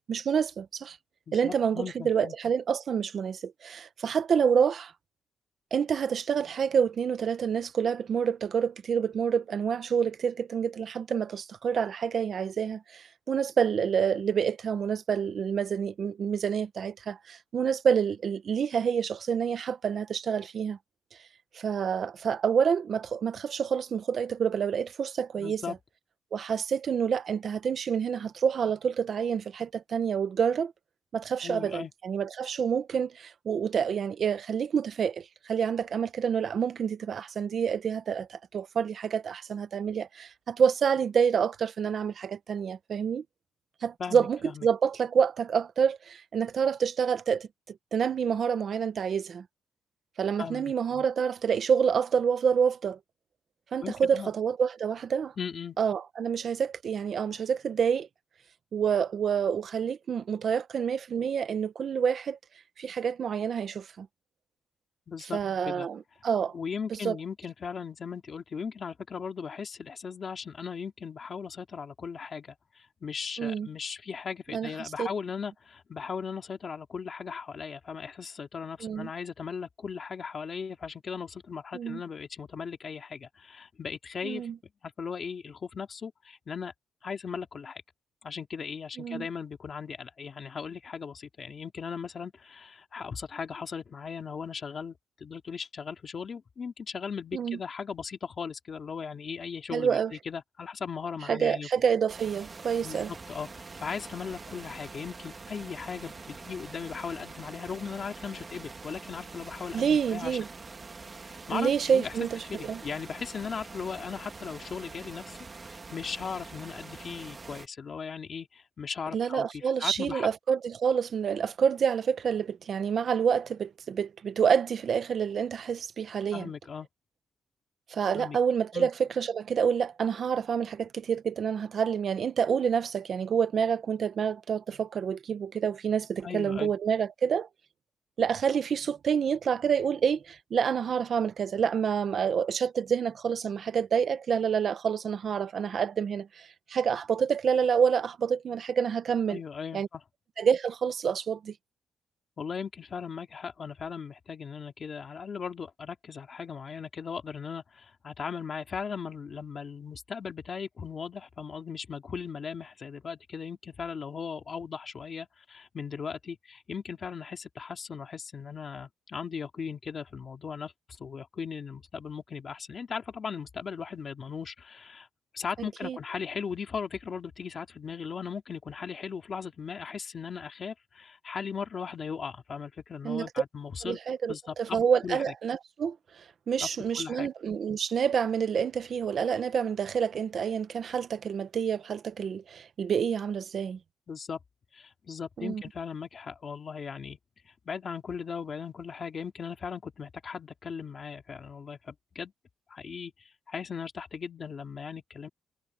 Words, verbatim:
مش مناسبة، صح؟ اللي أنت بالضبط، موجود فيه جدًا، دلوقتي حاليًا أصلًا مش مناسب، فحتى لو راح أنت هتشتغل حاجة واتنين وتلاتة الناس كلّها بتمُر بتجارب كتير، بتمُر بأنواع شغل كتير جدًا، جدًا، لحد ما تستقر على حاجة هي عايزاها، مناسبة ل ل لبيئتها، مناسبة للميزاني م الميزانية بتاعتها، مناسبة لل ل ليها هي شخصيًا إن هي حابة إنها تشتغل فيها. ف فأولًا ما تخ ما تخافش خالص من خوض أي تجربة، لو لقيت فرصة كويسة بالضبط. وحسيت إنه لأ، أنت هتمشي من هنا هتروح على طول تتعيّن في الحتة التانية وتجرّب، ما تخافش أيوه، أبدًا، أيوه. يعني ما تخافش وممكن و وت يعني آآ خلّيك متفائل، خلّي عندك أمل كده إنه لأ، ممكن دي تبقى أحسن، دي دي هت هت هتوفّر لي حاجات أحسن، هتعمل لي هتوسّع لي الدايرة أكتر في إن أنا أعمل حاجات تانية، فاهمني؟ هتضب فاهمِك، ممكن فاهمِك. تضبّط لك وقتك أكتر إنك تعرف تشتغل ت ت ت تنمّي مهارة معيّنة أنت عايزها، فلمّا تنمّي فاهمِك، فاهمِك. مهارة تعرف تلاقي شغل أفضل وأفضل وأفضل. فأنت يمكن خُد أنا الخطوات واحدة، واحدة إمم، إمم. آه، أنا مش عايزاك ت يعني آه، مش عايزاك تتضايق و و وخلّيك م متيقِّن مِيّة في المِيّة إن كل واحد في حاجات معيّنة هيشوفها. ف بالضبط كده. آه، ويمكن بالضبط. يمكن فعلًا زي ما أنتِ قُلتِ، ويمكن على فكرة برضه باحس الإحساس ده عشان أنا يمكن باحاول أسيطر على كل حاجة، مش إمم، مش في حاجة في أنا إيديّا، لأ حسّيت باحاول إن أنا باحاول إن أنا أسيطر على كل حاجة حواليّا، فاهمة؟ إحساس السيطرة نفسه، إن إمم، أنا عايز أتملّك كل حاجة حواليّا، فعشان كده أنا وصلت لمرحلة إن إمم، أنا ما بقيتش متملّك أي حاجة، بقيت خايف إمم، عارفة اللي هو إيه، الخوف نفسه إن أنا عايز أتملّك كل حاجة، عشان كده إيه، عشان كده إمم، دايمًا بيكون عندي قلق. يعني هاقول لِك حاجة بسيطة، يعني يمكن أنا مثلًا ح أبسط حاجة حصلت معايا أنا وأنا شغّال تقدري تقولي شغّال في شغلي، ويمكن شغّال من البيت إمم، كده حاجة بسيطة خالص كده، اللي هو يعني إيه، أي شغل حلو أوي، بإيدي كده على حسب مهارة معايا حاجة يعني وكده. حاجة إضافية، كويس أوي. بالضبط آه، فعايز أتملّك كل حاجة، يمكن أي حاجة بتيجي قدّامي باحاول أقدّم عليها، رغم إن أنا عارف إن أنا مش هاتقبل، ولكن عارفة اللي هو باحاول أقدّم ليه، عليها ليه؟ عشان ما ليه أعرفش هو شايف إن إحساس أنت مش داخلي، هتقبل؟ يعني باحس إن أنا عارفة اللي هو أنا حتى لو الشغل جالي نفسه مش هاعرف إن أنا أدّي فيه كويس، اللي هو يعني إيه، مش هاعرف لا، أحاول لأ فيه، خالص، فساعات ما شيل باح الأفكار دي خالص من الأفكار دي على فكرة اللي بت يعني مع الوقت بت بت بتؤدّي في الآخر للي أنت حاسس بيه حاليًا. فاهمِك آه، فلأ، فاهمِك. أول ما تيجي إمم، لك فكرة شبه كده قُل لأ، أنا هاعرف أعمل حاجات كتير جدًا، أنا هاتعلّم، يعني أنت قُل لنَفْسك يعني جوّه دماغك وأنت دماغك بتقعد تفكّر وتجيب وكده وفي ناس بتتكلّم أيوه، أيوه. جوّه دماغك كده، لأ، خلّي في صوت تاني يطلع كده يقول إيه، لأ، أنا هاعرف أعمل كذا، لأ، ما ما شتِّت ذهنك خالص أمّا حاجة تضايقك، لا، لا، لا، لأ، خالص أنا هاعرف، أنا هاقدّم هنا، حاجة أحبطتك، لا، لا، لأ، ولا أحبطتني ولا حاجة، أنا هاكمّل، أيوه، أيوه يعني صح. تجاهل خالص الأصوات دي. والله يمكن فعلًا معاكِ حق، وأنا فعلًا محتاج إن أنا كده على الأقل برضه أركّز على حاجة معيّنة كده وأقدر إن أنا أتعامل معاه، فعلًا لمّا ال لمّا المستقبل بتاعي يكون واضح، فاهمة قصدي، مش مجهول الملامح زي دلوقتي كده، يمكن فعلًا لو هو أوضح شوية من دلوقتي، يمكن فعلًا أحس بتحسُّن وأحس إن أنا عندي يقين كده في الموضوع نفسه، ويقين إن المستقبل ممكن يبقى أحسن، لإن أنتِ عارفة طبعًا المستقبل الواحد ما يضمنوش، ساعات ممكن أكيد، أكون حالي حلو، ودي فر فكرة برضه بتيجي ساعات في دماغي، اللي هو أنا ممكن يكون حالي حلو وفي لحظةٍ ما أحس إن أنا أخاف حالي مرّة واحدة يُقع، فاهمة الفكرة؟ إن هو إنك تفقد بعد ما كل وصلت حاجة بالضبط، بالضبط، أفقد فهو كل القلق حاجة، نفسه مش أفقد كل مش حاجة، من مش نابع من اللي أنت فيه، هو القلق نابع من داخلك أنت أيًا كان حالتك المادية وحالتك ال البيئية عاملة إزاي. بالضبط، بالضبط، إمم، يمكن فعلًا معاكِ حق والله يعني، بعيدًا عن كل ده وبعيدًا عن كل حاجة، يمكن أنا فعلًا كنت محتاج حد أتكلّم معاه فعلًا والله، فبجد حقيقي حاسس إن أنا ارتحت جدًا لمّا يعني اتكلمت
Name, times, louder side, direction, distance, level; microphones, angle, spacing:
voice 1, 0.1-1.0 1.3-4.9 5.7-20.8 21.5-25.8 26.3-30.7 31.1-43.2 43.8-49.4 50.2-53.0 53.7-55.3 55.8-58.1 58.7-62.4 62.8-64.1 65.3-66.6 67.0-67.2 73.4-73.7 74.5-75.1 78.8-79.1 81.7-82.0 84.2-84.6 89.0-89.3 97.3-97.6 99.7-100.1 101.3-103.1 109.7-110.5 111.5-112.8 119.1-126.5 127.9-137.5 138.2-149.4 149.7-149.9 150.4-151.5 175.8-176.0 183.0-183.3 183.8-193.8 195.4-195.6, right 7 dB, 45° right, 0.8 m, -28 dB
voice 2, 1.3-2.3 25.4-25.8 31.4-31.9 44.0-44.7 50.4-51.1 53.8-54.3 55.4-55.8 65.1-65.9 66.5-84.5 84.8-86.7 87.0-87.8 88.2-101.7 102.8-110.4 111.2-112.1 112.5-115.4 115.7-120.3 126.3-126.9 128.1-128.4 128.7-128.9 136.2-136.7 149.3-150.0 152.4-170.7 171.0-175.1 175.3-184.0 184.3-184.8 185.0-185.3 186.6-186.7 186.9-187.3 194.1-194.4 194.7-197.2 197.4-202.3 202.7-203.1 203.5-205.3, left 6 dB, 35° left, 2.6 m, -38 dB
Radio Static FM Louder signal, 102.1-117.7, right 4 dB, 25° right, 1.7 m, -45 dB
wide cardioid pair, 165°, 0 cm